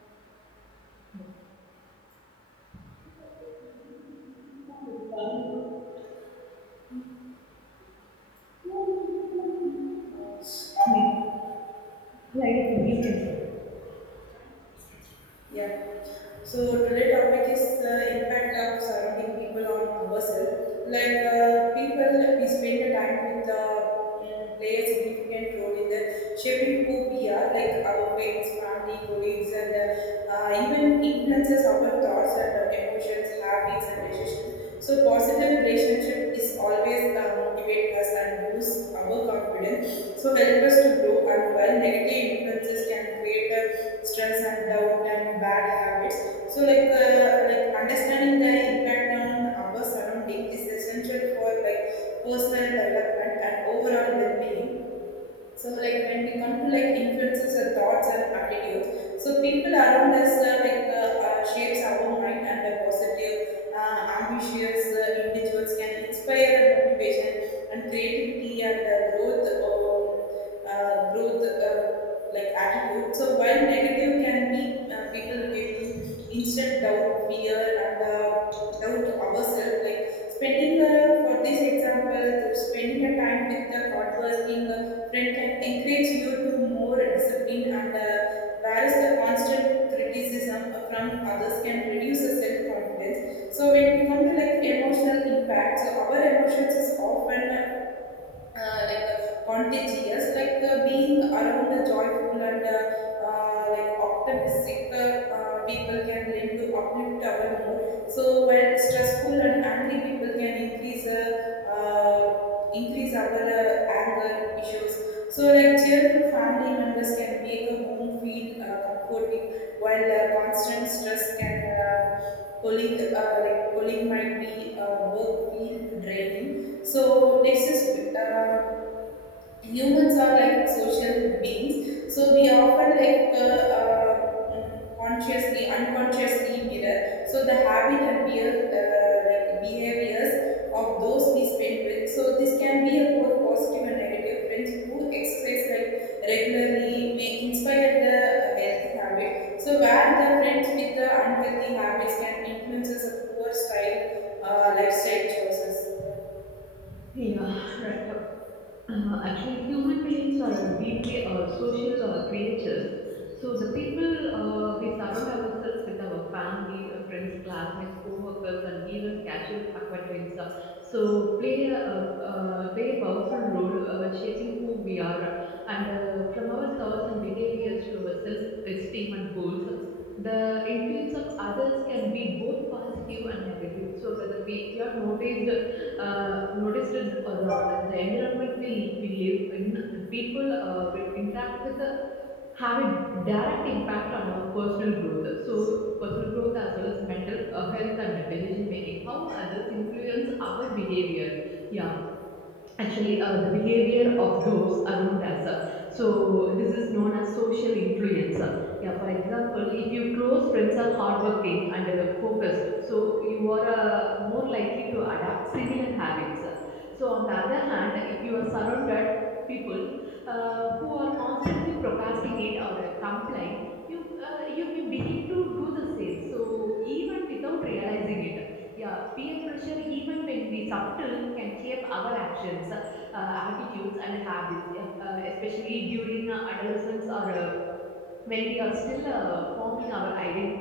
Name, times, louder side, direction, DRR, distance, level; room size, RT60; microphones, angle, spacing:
voice 1, 4.2-5.6 8.6-9.8 10.9-11.0 12.3-13.4 14.3-14.5 34.0-34.3 54.8-54.9 55.7-55.8 75.2-75.7 76.0-76.1 105.7-105.8 118.1-118.2 121.4-121.5 156.8-158.2 158.9-162.9 163.1-169.6 169.9-179.7 180.2-191.9 192.5-201.9 202.8-208.5 208.8-219.1 219.5-223.6 223.9-237.5 238.3-240.5, equal, 10° right, -7 dB, 0.7 m, -29 dB
voice 2, 10.1-10.9 15.5-15.7 16.1-20.5 20.8-23.8 24.2-26.0 26.4-34.3 34.8-43.8 44.1-46.2 46.5-54.7 55.6-58.8 59.2-63.3 63.7-67.3 67.7-70.2 70.6-71.8 72.3-75.9 76.3-78.3 78.8-79.9 80.4-84.9 85.1-88.2 88.6-97.6 98.5-99.2 99.5-102.8 103.2-107.8 108.2-111.3 111.6-112.3 112.7-114.9 115.3-119.4 119.8-122.1 122.6-125.3 125.6-126.5 126.8-128.6 129.6-134.2 134.5-134.7 135.0-137.0 137.3-140.3 140.7-145.8 146.2-149.3 149.6-153.0 153.3-154.0 154.4-156.1 187.4-187.6, equal, 25° left, -5 dB, 1.5 m, -24 dB
7.9 x 4.8 x 3.5 m, 2.7 s
head